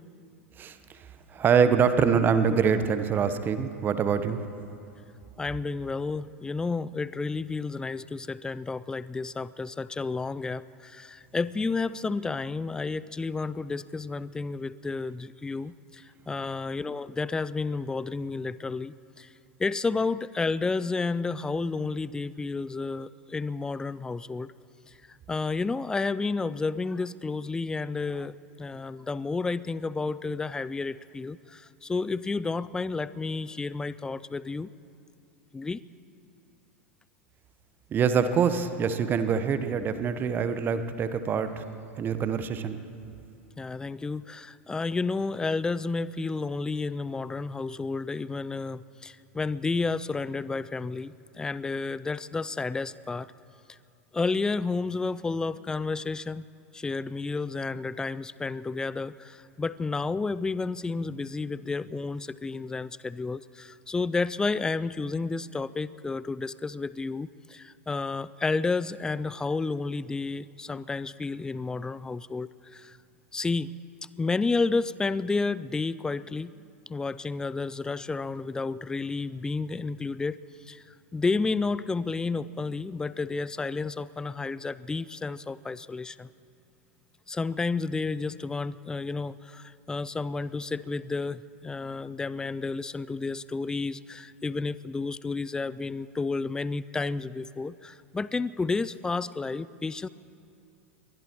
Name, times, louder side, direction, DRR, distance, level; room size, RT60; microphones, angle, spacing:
voice 1, 0.6-1.0 1.3-4.4 37.9-41.6 42.0-42.8, right 6 dB, 30° right, 11 dB, 1.0 m, -25 dB
voice 2, 5.4-19.3 19.6-24.5 25.3-34.7 35.5-35.8 43.6-53.3 54.1-56.5 56.7-73.0 73.3-73.8 74.2-76.5 76.9-80.4 80.7-80.8 81.1-86.3 87.3-100.1, left 3 dB, 10° left, 18 dB, 0.3 m, -31 dB
22.5 x 20.0 x 3.0 m, 2.5 s
figure-of-eight pair, 85°, 7 cm